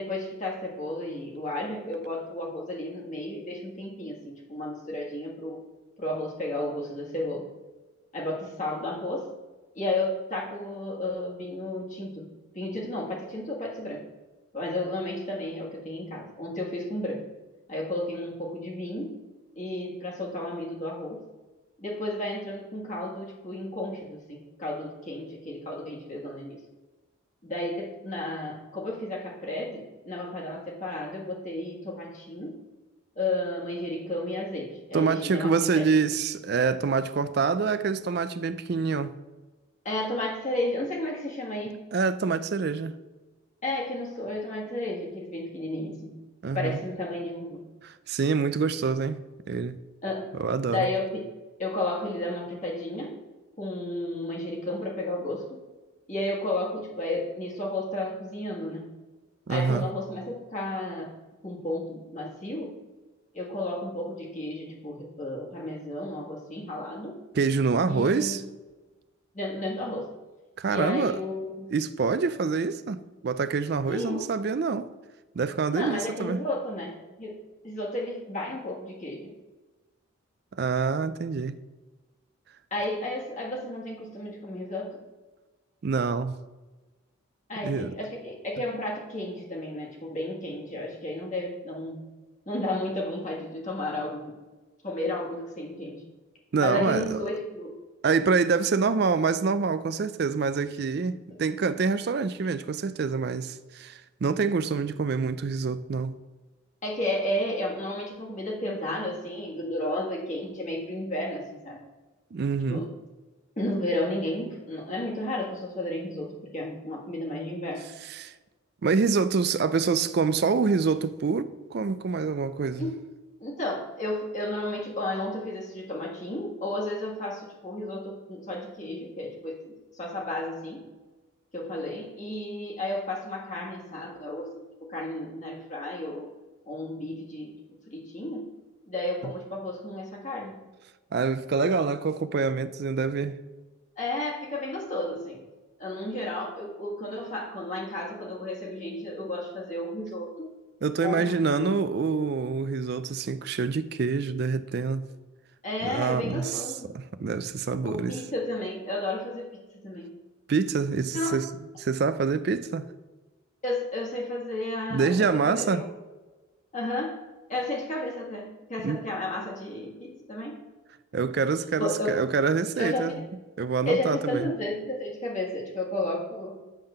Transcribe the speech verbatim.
Depois de fritar a cebola e o alho, eu boto o arroz ali no meio e deixo um tempinho, assim, tipo uma misturadinha pro, pro arroz pegar o gosto da cebola. Aí boto sal no arroz e aí eu taco uh, vinho tinto. Vinho tinto não, pode ser tinto ou pode ser branco. Mas eu normalmente também é o que eu tenho em casa. Ontem eu fiz com branco. Aí eu coloquei um pouco de vinho e pra soltar o amido do arroz. Depois vai entrando com caldo, tipo, em conchas, assim. Caldo quente, aquele caldo que a gente fez lá no início. Daí, na, como eu fiz a caprese, na panela separada eu botei tomatinho, uh, manjericão e azeite. Tomatinho que você diz, é tomate cortado ou é aqueles tomates bem pequenininho? É tomate cereja, eu não sei como é que se chama aí. É tomate cereja. É, aqui no sul é tomate cereja, aqueles bem pequenininhos, assim. Uhum. Parece um tamanho de um. Sim, muito gostoso, hein? Ele. Uh, eu adoro. Daí eu, eu coloco ele numa fritadinha com manjericão pra pegar o gosto. E aí eu coloco, tipo, é, nisso o arroz tá cozinhando, né? Aí uhum. quando o arroz começa a ficar com um ponto macio, eu coloco um pouco de queijo, tipo, uh, parmesão, algo assim, ralado. Queijo no arroz? Dentro, dentro do arroz. Caramba, eu... isso pode fazer isso? Botar queijo no arroz? Sim. Eu não sabia, não. Deve ficar uma delícia também. Não, mas é risoto, né? Risoto, ele vai um pouco de queijo. Ah, entendi. Aí, aí, aí você não tem costume de comer risoto? Não. Ah, é, acho que é que é um prato quente também, né? Tipo, bem quente. Eu acho que aí não deve, não, não dá muita vontade de tomar algo, comer algo sem quente. Não, mas aí, é... dois, tipo... aí pra aí deve ser normal, mais normal, com certeza. Mas aqui tem, tem restaurante que vende, com certeza, mas não tem costume de comer muito risoto, não. É que é, é, é normalmente uma comida pesada, assim, gordurosa, quente, é meio pro inverno, assim, sabe? Uhum. Tipo, no verão ninguém... É muito raro as pessoas fazerem risoto, porque é uma comida mais de inverno. Mas risoto, a pessoa come só o risoto puro ou come com mais alguma coisa? Então, eu, eu normalmente... Ontem eu fiz esse de tomatinho, ou às vezes eu faço, tipo, risoto só de queijo, que é, tipo, só essa base, assim, que eu falei. E aí eu faço uma carne assada, ou, tipo, carne na air fry, ou, ou um bife de, tipo, fritinho. Daí eu como, tipo, arroz com essa carne. Ah, fica legal, né? Com acompanhamentozinho deve... É, fica bem gostoso, assim. Eu, no geral, eu, eu, quando eu faço, quando lá em casa, quando eu recebo gente, eu gosto de fazer o risoto. Eu tô imaginando o, o risoto, assim, cheio de queijo, derretendo. É, ah, é bem gostoso. Deve ser sabores. Pizza também. Eu adoro fazer pizza também. Pizza? Você sabe fazer pizza? Eu, eu sei fazer a... Desde a massa? Aham. Uhum. Eu sei de cabeça até. Quer saber hum. a massa de pizza também? Eu quero, eu quero, eu quero a receita. Eu, eu vou anotar eu também. Eu sei de cabeça. Tipo, eu coloco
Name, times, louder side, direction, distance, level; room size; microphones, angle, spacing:
voice 1, 0.0-5.6 6.0-7.5 8.1-9.3 9.8-12.3 12.5-14.0 14.5-17.3 17.7-19.2 19.6-21.2 21.8-26.6 27.4-32.5 33.2-36.1 39.9-41.9 43.6-46.1 46.6-47.6 50.0-50.3 50.7-51.3 51.6-53.2 53.6-55.7 56.1-58.9 59.5-61.1 61.4-62.7 63.3-67.2 67.9-68.4 69.3-70.1 70.7-71.7 73.9-74.3 75.7-77.4 77.6-79.3 82.7-85.0 87.5-92.1 92.5-94.4 94.8-96.0 96.6-97.8 101.3-101.4 106.8-111.8 112.7-112.9 113.6-117.8 122.8-123.0 123.4-130.9 131.5-136.3 136.7-137.5 137.9-138.5 138.9-140.6 144.0-145.4 145.8-150.5 151.0-151.7 155.6-156.9 157.8-160.1 161.1-161.4 163.6-165.8 166.7-167.2 167.5-170.6 171.8-172.1 172.8-173.1 173.9-176.6, left 1 dB, 35° left, 1.7 m, -32 dB
voice 2, 34.9-39.1 41.9-43.0 46.4-46.8 47.8-49.8 50.4-50.9 59.5-59.8 67.3-68.4 70.6-71.2 71.7-74.9 75.4-76.4 80.5-81.6 85.8-86.4 87.6-87.9 96.5-97.2 98.0-106.1 112.3-112.8 118.1-118.3 118.8-122.9 141.1-143.4 150.8-155.1 155.8-156.6 156.9-158.2 160.5-161.4 161.8-162.9 164.9-165.9 168.8-169.0 171.1-173.2 173.6-174.5, right 5 dB, 50° right, 0.4 m, -26 dB
8.8 x 3.8 x 6.5 m
head